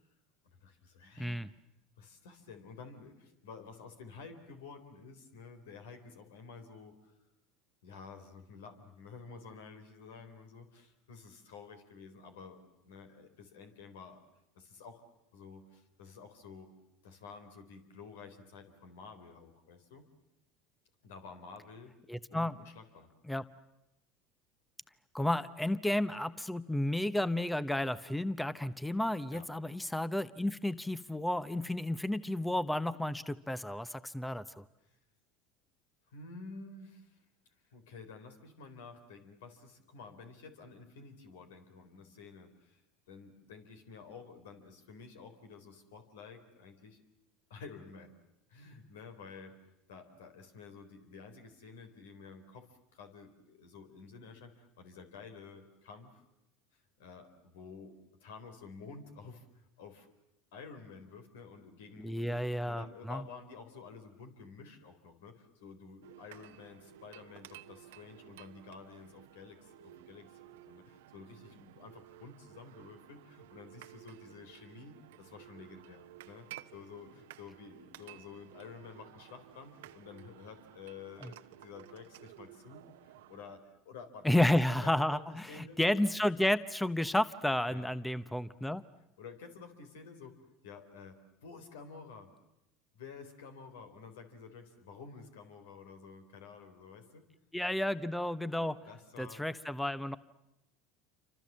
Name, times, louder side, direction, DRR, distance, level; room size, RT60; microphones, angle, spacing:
voice 1, 0.6-1.4 2.0-7.1 7.8-12.6 12.8-14.2 14.5-15.0 15.3-16.7 17.0-20.1 21.0-21.9 22.3-23.1 29.3-29.5 36.1-37.2 37.7-42.8 43.1-47.0 47.5-48.1 48.5-52.7 52.9-56.3 56.7-60.1 60.5-76.5 76.7-84.4 84.8-85.8 87.7-87.9 89.2-92.3 92.9-97.3 98.6-99.4, left 5 dB, 85° left, 8 dB, 4.0 m, -51 dB
voice 2, 1.2-1.5 22.1-22.6 23.3-23.4 25.1-34.6 62.0-63.2 84.2-88.8 97.5-98.7 99.2-100.2, left 1 dB, 5° left, 15 dB, 0.9 m, -32 dB
sound 1, 66.0-83.6, right 13 dB, 80° right, 1.0 m, -54 dB
28.5 x 25.5 x 7.5 m, 0.88 s
hypercardioid pair, 95°, 0 cm